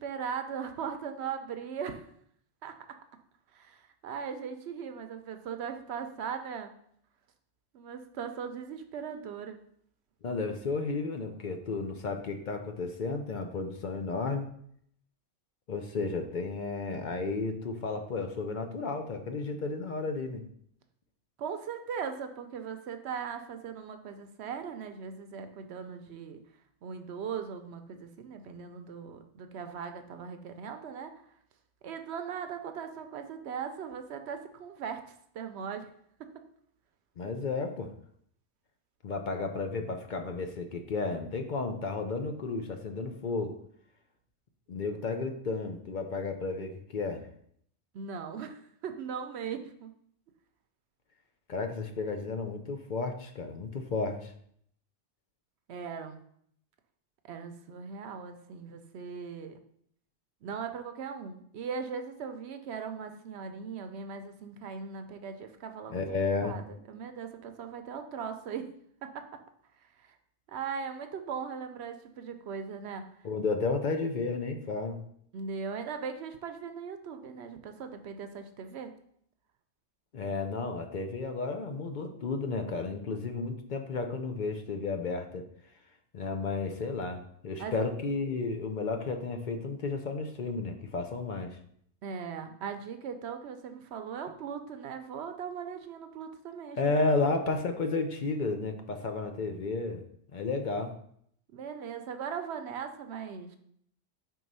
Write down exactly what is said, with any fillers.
esperado, a porta não abria. Ai, a gente ri, mas a pessoa deve passar, né? Uma situação desesperadora. Não, deve ser horrível, né? Porque tu não sabe o que está acontecendo, tem uma produção enorme. Ou seja, tem. é, Aí tu fala, pô, é o sobrenatural, tu acredita ali na hora ali, né? Com certeza, porque você tá fazendo uma coisa séria, né? Às vezes é cuidando de um idoso, alguma coisa assim, dependendo do, do que a vaga estava requerendo, né? E do nada acontece uma coisa dessa, você até se converte, se demole. Mas é, pô. Tu vai pagar pra ver, pra ficar pra ver se o que que é? Não tem como, tá rodando cruz, tá acendendo fogo. O nego tá gritando, tu vai pagar pra ver o que que é? Não, não mesmo. Caraca, essas pegadinhas eram muito fortes, cara, muito fortes. Era, era surreal, assim, você. Não é pra qualquer um. E às vezes eu via que era uma senhorinha, alguém mais assim caindo na pegadinha, eu ficava logo É, desesperada. Eu, meu Deus, essa pessoa vai ter o troço aí. Ah, é muito bom relembrar esse tipo de coisa, né? pô, deu até vontade de ver, nem falo. Deu, ainda bem que a gente pode ver no YouTube, né? Já pensou depender só de T V? É, não, a T V agora mudou tudo, né, cara? Inclusive, muito tempo já que eu não vejo T V aberta, né? Mas sei lá, eu Mas espero que o melhor que já tenha feito não esteja só no stream, né? Que façam mais. é, a dica então que você me falou é o Pluto, né? Vou dar uma olhadinha no Pluto também, já É, lá pensou? passa coisa antiga, né? Que passava na T V, é legal. Beleza, agora eu vou nessa, mas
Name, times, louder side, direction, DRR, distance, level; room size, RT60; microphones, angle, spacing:
voice 1, 0.0-2.1 2.6-2.7 3.5-6.8 7.7-9.6 21.4-26.4 26.8-31.1 31.8-35.9 36.2-36.3 47.9-49.9 55.7-56.2 57.2-59.6 60.4-66.0 66.3-68.7 69.0-69.3 70.0-70.1 70.5-73.1 75.3-78.9 87.6-87.8 92.0-97.0 101.5-103.6, right 6 dB, 75° right, 7 dB, 0.9 m, -39 dB
voice 2, 10.2-14.5 15.7-20.4 37.2-37.9 39.0-43.5 44.7-47.3 51.5-54.3 65.9-66.6 73.2-75.0 80.1-85.4 86.1-91.6 96.8-100.0 100.3-100.9, left 3 dB, 50° left, 6 dB, 0.7 m, -32 dB
4.7 x 3.8 x 5.3 m, 0.67 s
omnidirectional pair, 1.2 m